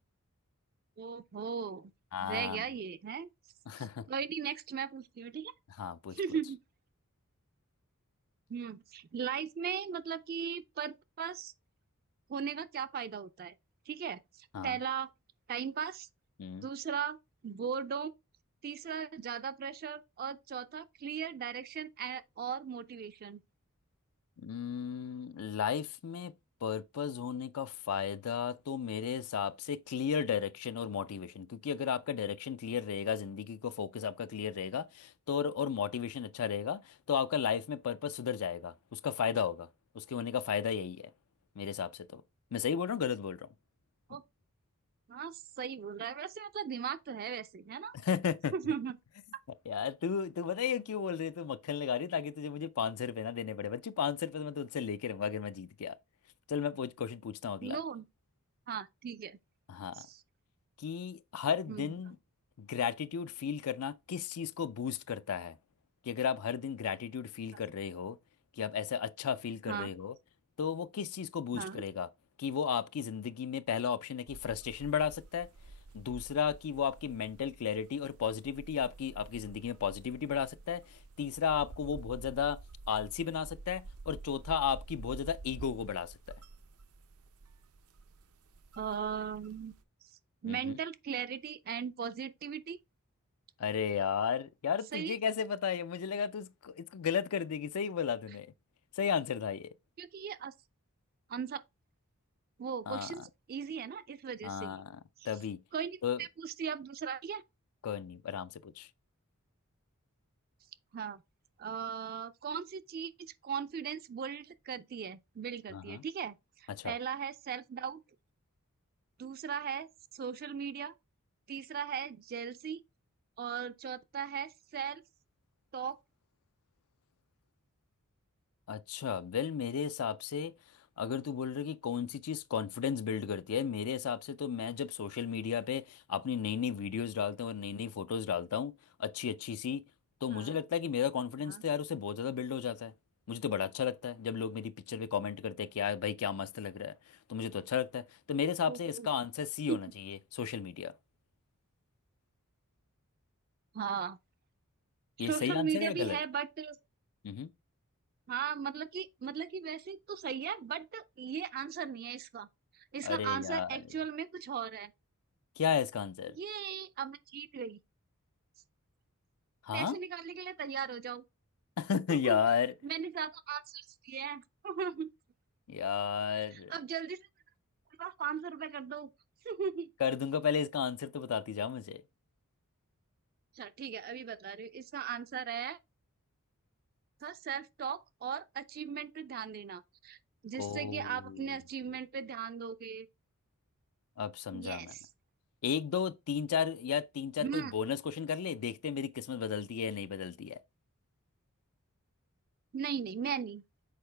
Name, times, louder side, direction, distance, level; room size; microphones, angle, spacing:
voice 1, 1.0-1.9 2.2-3.3 3.8-5.5 6.1-6.6 8.5-11.5 12.3-13.5 13.9-15.1 15.5-16.1 16.6-17.2 17.4-18.1 18.6-23.4 44.1-44.2 45.1-48.0 48.5-49.0 57.6-58.0 58.7-59.4 59.9-60.2 61.7-61.9 69.7-69.9 71.5-71.8 88.8-89.7 90.4-92.8 94.9-95.2 100.0-100.5 101.3-101.6 102.6-104.8 105.2-105.3 105.7-107.4 110.9-111.2 111.6-116.3 116.6-118.0 119.2-119.9 120.1-120.9 121.5-122.8 123.4-125.0 125.7-126.0 140.3-140.6 141.5-141.6 148.7-149.1 149.7-149.8 153.7-154.2 155.2-156.8 158.3-162.5 162.9-164.9 166.3-167.8 169.7-171.2 172.1-172.4 172.8-175.1 176.5-177.2 178.0-179.1 179.4-179.9 183.6-185.8 187.2-190.2 190.4-193.1 194.5-195.1 197.4-197.7 202.7-203.6, right 7 dB, 45° right, 0.3 m, -38 dB
voice 2, 2.1-2.6 3.7-4.1 5.8-6.2 14.5-14.8 16.4-16.6 24.4-26.3 26.6-39.7 39.9-41.1 41.6-42.2 42.5-43.5 48.0-48.5 49.7-55.9 56.5-57.8 59.7-60.0 60.8-62.2 62.6-65.6 66.1-68.2 68.6-70.1 70.6-72.1 72.4-75.5 75.9-82.6 82.9-86.1 90.5-90.8 93.6-98.5 99.0-99.7 102.9-103.2 104.4-105.0 105.2-105.6 106.0-106.2 107.8-108.9 115.7-116.0 116.8-116.9 128.7-130.5 131.0-138.7 139.0-139.8 140.2-142.9 143.3-146.9 147.3-150.9 155.2-156.2 157.2-157.5 163.0-163.7 165.6-166.3 169.6-170.0 171.8-172.7 175.7-176.7 180.0-182.0 190.6-191.6 194.2-194.9 195.6-200.6, left 7 dB, 85° left, 0.4 m, -34 dB
sound 1, 74.3-89.8, right 3 dB, 85° right, 0.6 m, -50 dB
6.6 x 4.4 x 3.3 m
head